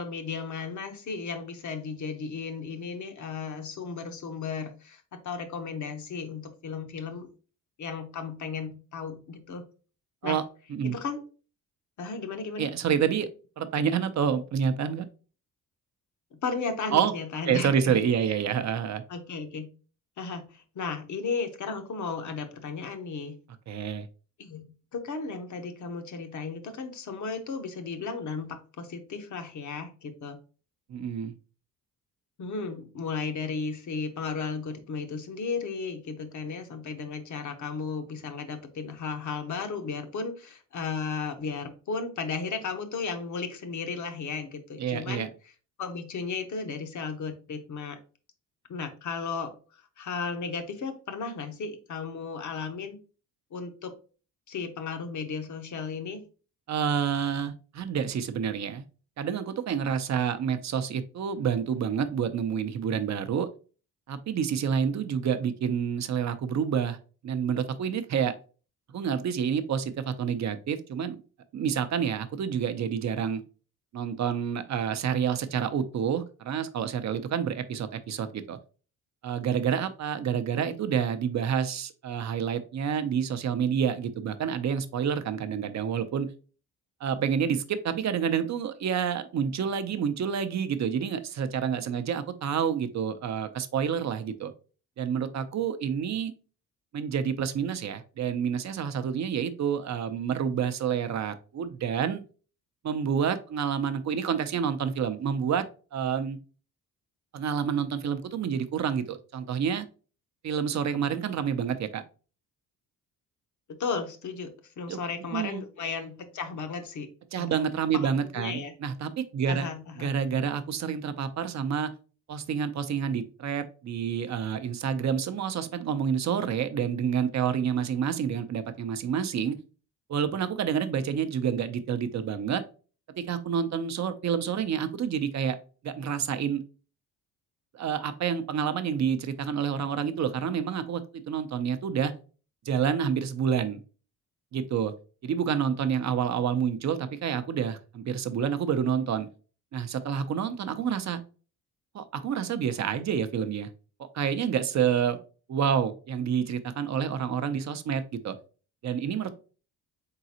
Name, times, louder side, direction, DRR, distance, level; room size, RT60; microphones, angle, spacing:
voice 1, 0.0-7.3 7.8-9.6 10.2-10.4 10.8-11.2 12.0-12.7 16.3-18.0 19.1-19.7 20.2-23.4 24.4-24.6 24.9-30.4 32.4-45.3 45.8-48.0 48.7-53.0 53.5-53.9 54.5-56.2 113.8-117.1 117.4-117.7 117.9-118.7 119.5-120.1, left 5 dB, 50° left, 7 dB, 0.9 m, -35 dB
voice 2, 12.6-13.3 13.6-15.1 16.9-17.1 17.5-19.0 23.7-24.1 30.9-31.3 44.8-45.3 56.7-58.8 59.2-63.5 64.1-67.0 67.2-68.3 68.9-71.2 71.5-73.4 73.9-78.6 79.2-86.3 87.0-94.5 95.0-96.3 96.9-102.2 102.8-105.6 105.9-106.4 107.3-109.8 110.4-112.0 114.9-115.0 115.3-115.6 117.3-119.7 120.0-121.9 122.3-129.6 130.1-132.6 133.2-135.6 135.8-136.6 137.7-142.1 142.7-143.8 144.5-144.9 145.2-149.3 149.7-151.2 151.9-153.7 154.0-155.2 155.5-158.4 158.8-159.4, right 7 dB, 50° right, 10 dB, 0.6 m, -28 dB
3.9 x 3.8 x 2.8 m, 0.37 s
cardioid pair, 80°, 37 cm